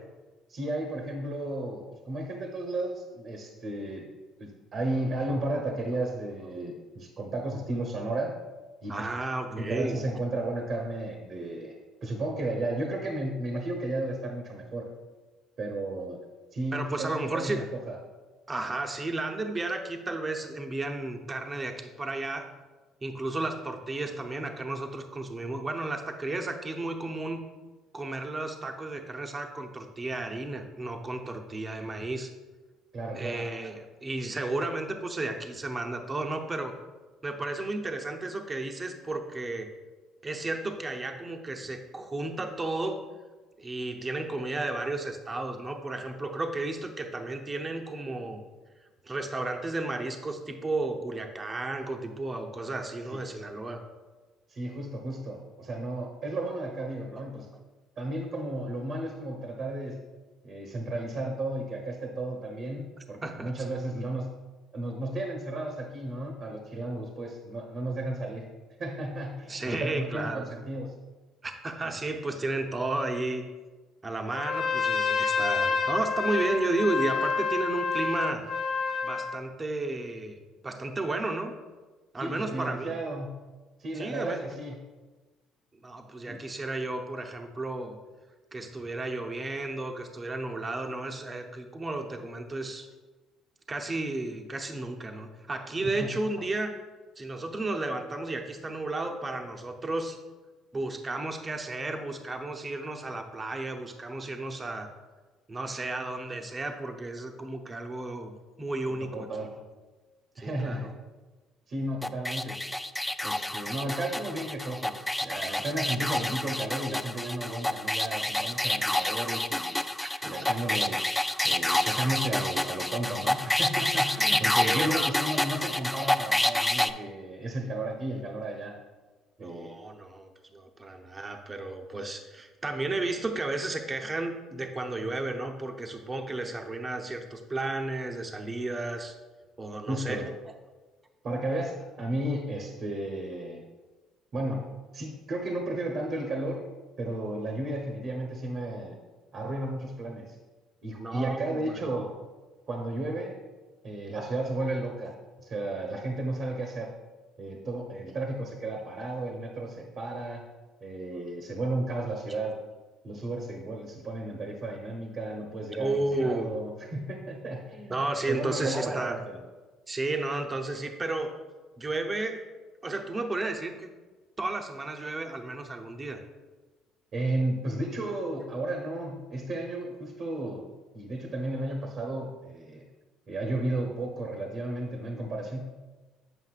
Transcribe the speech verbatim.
Sí hay, por ejemplo, pues como hay gente de todos lados, este, pues hay, hay un par de taquerías de, pues, con tacos estilo Sonora y pues Ah, ok. literal sí se encuentra buena carne de, pues supongo que de allá, yo creo que me, me imagino que allá debe estar mucho mejor, pero Pero sí, pues a lo cualquier mejor carne sí. se me antoja. Ajá, sí, la han de enviar aquí, tal vez envían carne de aquí para allá, incluso las tortillas también, acá nosotros consumimos, bueno, en las taquerías aquí es muy común comer los tacos de carne asada con tortilla de harina, no con tortilla de maíz. Claro, claro. Eh, y seguramente pues de aquí se manda todo, ¿no? Pero me parece muy interesante eso que dices porque es cierto que allá como que se junta todo y tienen comida de varios estados, ¿no? Por ejemplo, creo que he visto que también tienen como restaurantes de mariscos tipo Culiacán, o tipo cosas así, ¿no? De Sí, Sinaloa. sí, justo, justo. O sea, no, es lo bueno de acá, digo, ¿no? Pues también como lo malo es como tratar de eh, centralizar todo y que acá esté todo también, porque pues, muchas veces no nos, nos, nos tienen encerrados aquí, ¿no? A los chilangos, pues, no, no nos dejan salir. Pero Sí, porque somos claro. consentidos. Sí, pues tienen todo ahí a la mano, pues está, no, está muy bien, yo digo, y aparte tienen un clima bastante, bastante bueno, ¿no? Al Sí, menos para mí. privilegiado. Sí, la, Sí, la a verdad es que ver, sí. no, pues ya quisiera yo, por ejemplo, que estuviera lloviendo, que estuviera nublado, ¿no? Es, eh, que como te comento, es casi, casi nunca, ¿no? Aquí, de hecho, un día, si nosotros nos levantamos y aquí está nublado, para nosotros buscamos qué hacer, buscamos irnos a la playa, buscamos irnos a, no sé, a donde sea, porque es como que algo muy único aquí. Soportar. Sí, claro. Sí, no, totalmente. Este, no, acá somos bien quejosos. Ya apenas empieza el poquito el calor y la gente ya no aguanta, ¿no? Ya se ponen los ventiladores y, y haciéndole, eh, quejándose a lo, a lo tonto, ¿no? Porque yo creo que sí, no, no se compara para nada, ¿no? Lo que es el calor aquí y el calor allá. Eh, No, no, pues no, para nada, pero pues también he visto que a veces se quejan de cuando llueve, ¿no? Porque supongo que les arruina ciertos planes de salidas o no sé. Justo. Para que veas, a mí, este, bueno, sí, creo que no prefiero tanto el calor, pero la lluvia definitivamente sí me arruina muchos planes. Y, y No, acá, de hombre. hecho, cuando llueve, eh, la ciudad se vuelve loca. O sea, la gente no sabe qué hacer. Eh, todo, el tráfico se queda parado, el metro se para, eh, se vuelve un caos la ciudad. Los Uber se, vuelven- se ponen en tarifa dinámica, no puedes llegar a ningún Uh, lado. no, sí, Se vuelve un entonces sí poco raro, está. pero Sí, no, entonces sí, pero llueve, o sea, tú me podrías decir que todas las semanas llueve al menos algún día. En- pues de hecho, ahora no. Este año justo, y de hecho también el año pasado, eh, eh, ha llovido poco relativamente, ¿no? En comparación.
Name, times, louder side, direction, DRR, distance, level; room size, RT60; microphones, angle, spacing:
voice 1, 0.5-4.1 4.4-8.3 8.8-9.1 9.5-14.9 15.6-16.2 16.5-18.0 32.9-33.5 53.1-53.2 54.5-57.5 58.0-60.0 60.4-64.3 64.7-68.4 68.8-70.9 82.2-83.4 83.8-84.8 86.3-86.4 95.8-96.1 109.0-109.5 110.4-110.9 111.7-112.6 113.2-119.8 120.2-121.0 121.4-128.8 129.4-129.7 139.9-140.3 141.2-143.7 144.3-144.7 144.9-146.7 147.0-149.0 149.3-150.3 150.8-152.1 152.7-153.4 153.8-156.9 157.4-160.4 160.8-162.6 163.0-168.0 168.3-169.4 177.1-180.7 180.9-182.8 183.3-185.6, right 1 dB, 50° right, 1 dB, 1.0 m, -33 dB
voice 2, 8.9-10.0 16.7-17.7 18.5-22.5 23.0-27.4 27.9-32.3 33.1-36.7 37.2-39.7 40.2-43.0 43.6-48.4 49.0-53.8 63.2-63.5 69.5-70.5 71.4-73.4 74.0-78.4 79.0-80.4 80.6-81.5 82.1-83.0 83.9-84.5 85.8-88.0 88.5-92.9 93.7-96.7 97.2-100.2 100.7-104.9 105.5-108.3 108.6-109.5 110.4-110.9 120.0-120.1 120.4-120.5 124.5-125.1 129.4-139.2 139.6-140.2 150.9-151.8 165.8-166.5 167.9-169.2 169.9-171.4 171.8-172.4 172.8-173.9 174.4-176.2, right 2 dB, 30° right, 3 dB, 0.8 m, -33 dB
Trumpet, 74.3-79.4, left 5 dB, 60° left, 0.9 m, -28 dB
sound 1, 112.0-126.9, left 1 dB, 10° left, 0.3 m, -28 dB
8.1 x 5.3 x 2.5 m, 1.3 s
supercardioid pair, 70°, 0 cm